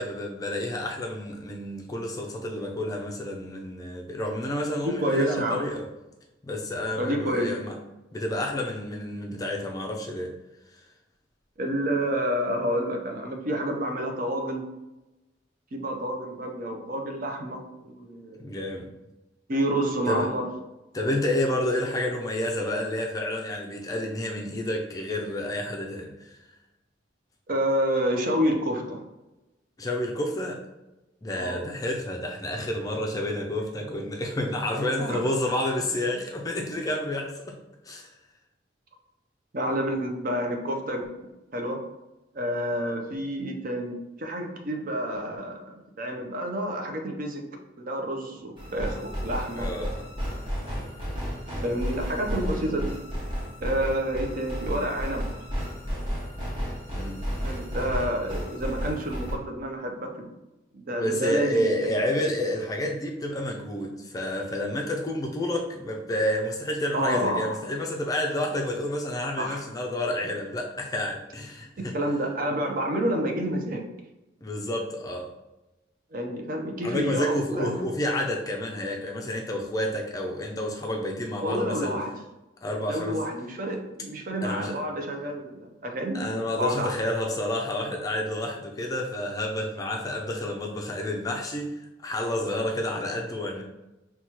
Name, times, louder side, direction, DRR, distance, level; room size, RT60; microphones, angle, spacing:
voice 1, 0.0-5.8 6.4-7.8 8.1-10.3 18.4-18.9 20.1-20.3 20.9-26.3 29.8-30.6 31.2-37.6 37.9-38.1 49.5-50.1 56.9-57.3 61.0-71.9 74.4-75.3 76.8-82.0 82.6-83.2 84.4-84.8 86.1-91.7 92.0-93.6, left 1 dB, 20° left, 1 dB, 0.4 m, -29 dB
voice 2, 4.8-5.6 7.0-7.5 11.6-14.6 15.7-18.5 19.5-20.5 27.5-29.0 31.4-31.6 35.1-35.2 39.5-41.1 41.5-41.8 42.3-47.4 47.8-49.7 51.6-53.0 53.6-55.3 57.4-60.3 60.7-61.7 66.9-67.6 69.4-69.6 71.9-73.8 76.1-77.8 81.4-82.1 82.9-86.9, equal, 45° right, 3 dB, 0.6 m, -29 dB
sound 1, 48.6-59.3, equal, 25° right, 1.3 m, -33 dB
5.8 x 2.3 x 2.9 m, 1.0 s
head